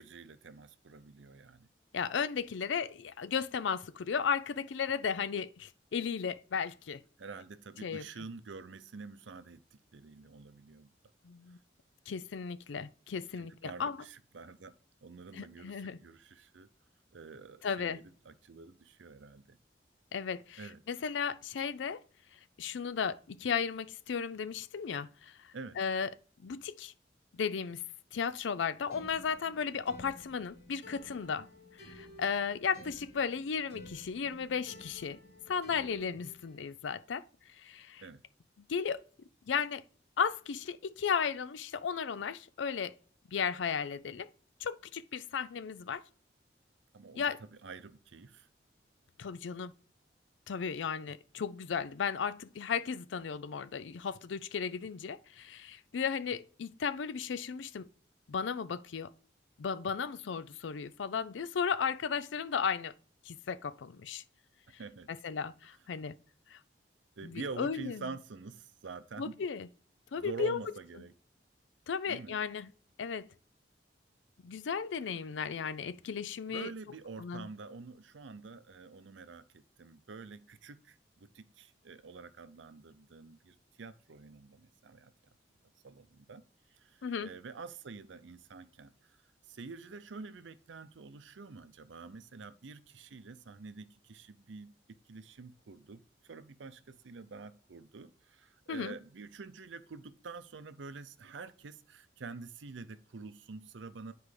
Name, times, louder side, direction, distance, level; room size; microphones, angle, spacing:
voice 1, 0.0-1.7 7.2-10.9 13.4-14.7 15.0-16.7 17.1-19.6 20.6-20.8 25.5-25.8 38.0-38.2 46.9-47.3 47.6-48.5 64.8-65.1 67.2-69.4 70.2-71.1 72.1-72.4 76.5-85.1 85.8-86.4 86.7-104.1, right 4 dB, 85° right, 0.6 m, -47 dB
voice 2, 1.9-7.0 7.8-8.0 11.2-11.6 12.1-14.0 15.3-16.0 17.6-18.0 20.1-22.0 22.6-26.1 26.4-26.9 27.3-27.8 28.1-31.5 31.8-35.2 35.5-37.2 37.5-38.0 38.7-39.0 39.5-39.8 40.2-42.9 43.3-44.3 44.6-46.0 47.1-47.4 49.2-49.7 50.5-57.9 58.3-59.1 59.6-62.9 63.2-64.2 65.2-66.1 66.5-66.6 67.2-68.1 69.2-69.7 70.1-70.6 71.9-72.7 73.0-73.3 74.4-76.7 77.2-77.5 87.0-87.3 98.7-98.9, left 6 dB, 85° left, 0.4 m, -35 dB
sound 1, 28.9-36.6, left 1 dB, 60° left, 2.5 m, -53 dB
9.6 x 4.6 x 3.3 m
head